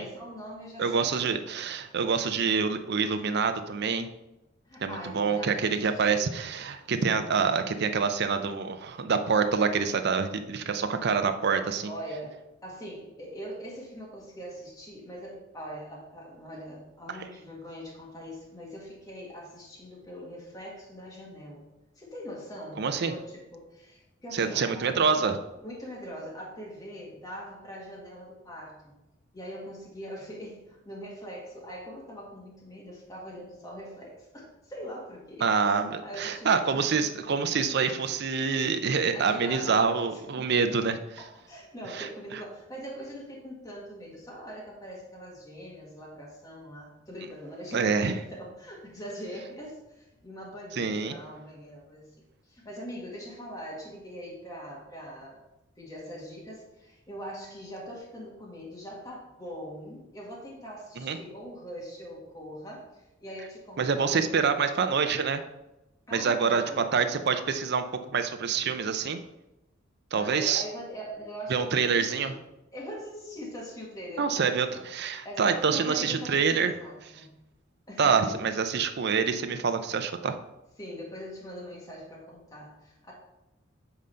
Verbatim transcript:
Eu gosto de, eu gosto de O Iluminado também. É muito Ah, bom, que é aquele que aparece, que tem, a, a- que tem aquela cena do, da porta lá que ele sai da, ele fica só com a cara na porta, assim. olha, assim, eu, esse filme eu consegui assistir, mas, eu- olha, a- a- olha, ai, que vergonha de contar isso, mas eu fiquei assistindo pelo reflexo da janela. Você tem noção, Como assim? entendeu? Tipo, porque Você, assim, você é a muito medrosa. T V, muito medrosa, a T V dava para a janela do quarto. E aí eu conseguia ver no reflexo. Aí, como eu tava com muito medo, eu ficava olhando só o reflexo. Sei lá por quê. Ah, meu- Aí eu disse, ah, como não, se, como se isso aí fosse eh, amenizar ajudar. o, o medo, né? Não, eu fiquei com medo igual. Mas depois eu não fiquei com tanto medo. Só a hora que aparece aquelas gêmeas, lacração lá. Tô brincando, não era gêmea, É, então. Mas as gêmeas e uma banheira sim. lá, uma banheira, uma coisa assim. Mas, amigo, deixa eu falar. Eu te liguei aí pra, pra pedir essas dicas. Eu acho que já tô ficando com medo, já tá bom. Eu vou tentar Uhum. assistir ou Rush ou Corra. E aí eu te Mas conto é bom você logo esperar mais pra depois. noite, né? Mas Ah, agora, tipo, à então. tarde você pode pesquisar um pouco mais sobre os filmes, assim. Ah, é? Aí eu, Talvez. vou, eu, eu acho Ver que eu um vou trailerzinho. desistir. Eu vou desistir se eu assistir o trailer Não, com você vai ver outro. você. É Tá, só então porque se meu não marido assiste o tá trailer, precisando. tá, mas assiste com ele e você me fala o que você achou, tá? Sim, depois eu te mando uma mensagem para contar.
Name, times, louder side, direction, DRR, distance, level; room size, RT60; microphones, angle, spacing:
voice 1, 0.0-1.3 3.1-3.3 4.7-6.3 7.0-7.5 11.9-21.6 22.0-25.3 25.6-29.0 29.3-37.4 39.1-40.0 40.4-40.5 41.2-52.1 52.5-55.4 55.8-64.7 66.1-66.9 70.1-72.3 72.7-74.9 75.2-77.4 77.9-78.4 80.8-83.1, equal, 20° left, -4 dB, 1.8 m, -42 dB
voice 2, 0.8-4.1 4.8-11.9 17.1-17.2 22.8-23.1 24.3-25.3 35.4-41.2 41.9-42.1 42.3-42.4 47.7-48.1 50.7-51.1 61.0-61.2 63.8-65.4 66.1-67.9 68.1-69.2 70.1-70.6 71.5-72.3 74.2-76.7 78.0-80.4, right 5 dB, 60° right, 7 dB, 0.5 m, -26 dB
8.8 x 3.9 x 5.6 m, 0.95 s
head